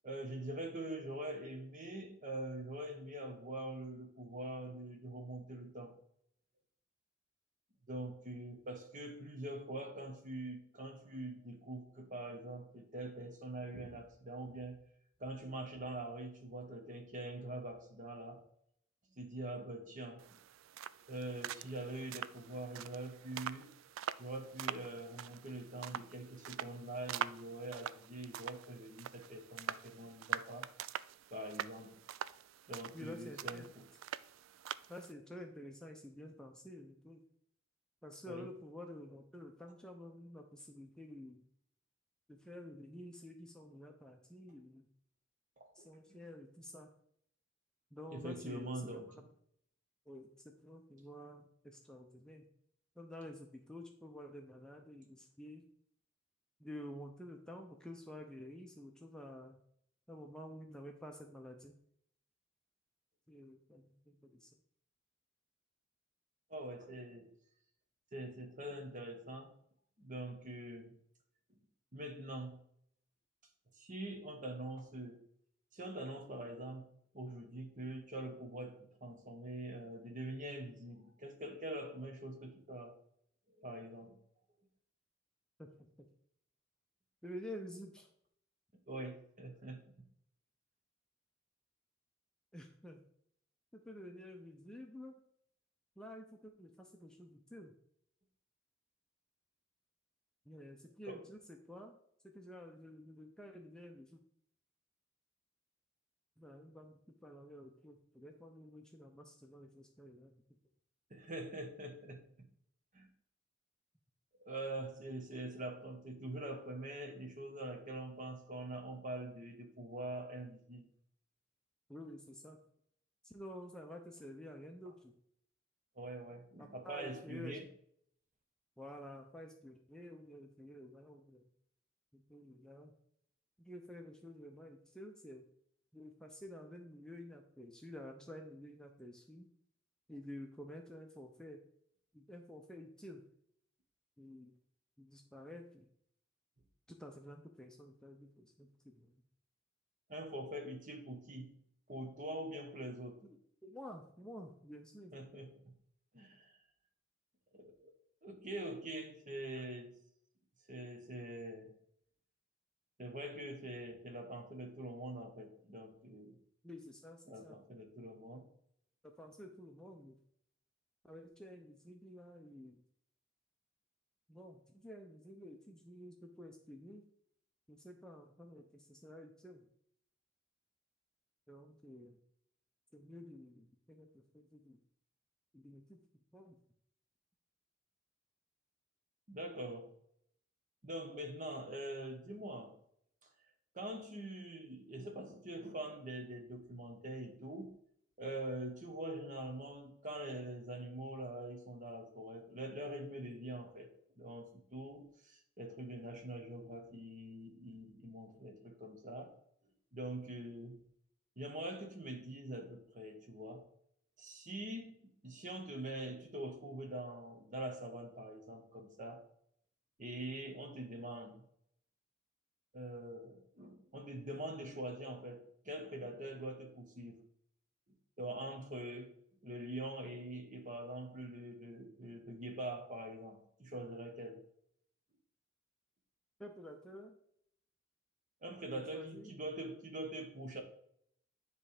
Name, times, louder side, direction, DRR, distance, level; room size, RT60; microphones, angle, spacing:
voice 1, 0.0-6.0 7.9-14.8 15.2-18.4 19.2-20.4 21.1-23.7 24.2-30.7 31.3-32.0 32.7-33.9 38.3-38.5 45.6-45.7 46.1-46.2 48.1-49.3 66.5-67.3 68.1-69.5 70.0-71.0 71.9-72.6 73.7-75.2 75.7-83.0 83.5-84.2 88.9-90.1 101.1-101.2 111.1-112.5 112.9-113.1 114.4-120.9 125.9-127.7 150.1-151.6 151.9-153.2 155.1-155.7 156.1-156.6 157.5-157.9 158.2-160.0 160.7-161.8 163.0-166.4 167.3-168.5 189.3-189.9 190.8-192.7 193.7-197.7 198.2-203.9 204.2-209.3 209.9-210.8 211.4-213.7 214.2-219.2 220.0-221.4 222.7-227.2 228.2-234.4 238.4-240.6, right 1 dB, 40° right, 4 dB, 1.3 m, -44 dB
sound 1, 20.2-35.1, right 10 dB, 85° right, 0.3 m, -45 dB
voice 2, 32.9-33.7 34.9-37.2 38.0-41.4 42.3-44.9 45.8-46.9 47.9-49.2 50.1-52.5 53.0-55.6 56.6-59.6 60.1-61.7 63.3-64.5 85.6-85.7 86.0-86.1 87.2-88.1 92.5-93.0 93.7-95.2 96.0-97.7 100.5-102.0 102.2-104.2 106.4-106.9 107.2-110.4 121.9-122.6 123.2-125.1 126.6-127.6 128.8-131.5 132.1-132.9 133.6-135.4 135.9-139.5 140.1-141.6 142.1-143.2 144.2-144.5 145.0-145.8 146.9-149.2 153.2-155.1 166.6-167.6 169.0-170.2 171.0-172.8 174.3-177.1 177.7-179.6 181.5-182.2 182.9-184.8 185.5-186.0 186.3-186.6 236.4-237.1 238.7-239.3, left 1 dB, 5° left, 2 dB, 0.6 m, -51 dB
9.8 x 3.3 x 5.0 m, 0.67 s
head